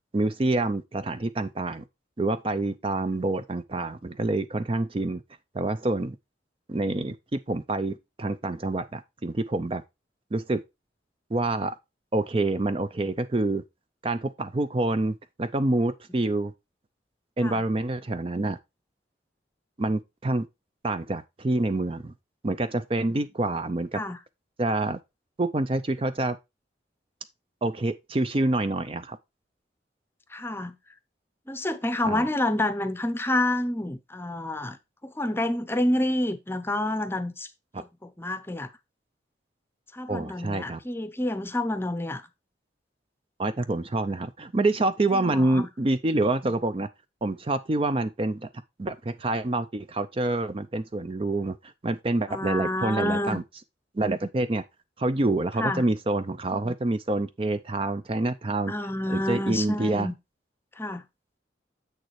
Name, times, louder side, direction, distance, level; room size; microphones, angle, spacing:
voice 1, 0.1-1.8 2.2-5.2 5.5-6.2 6.7-9.8 10.3-10.6 11.3-11.8 12.1-13.6 14.0-16.5 17.4-18.6 19.8-20.5 20.8-22.1 22.4-24.0 24.6-25.0 25.4-26.4 27.6-29.2 32.0-32.3 37.7-37.8 40.1-40.8 43.4-46.9 47.2-48.5 48.8-53.4 53.9-54.6 55.0-58.7 59.1-60.1, right 2 dB, 30° right, 0.5 m, -27 dB
voice 2, 23.0-23.5 23.9-24.2 30.3-30.8 31.5-34.8 35.0-37.5 38.0-38.7 39.9-42.2 45.1-45.7 52.3-53.4 55.6-55.8 58.7-60.1 60.8-61.0, left 1 dB, 15° left, 0.7 m, -28 dB
7.6 x 6.7 x 3.1 m
head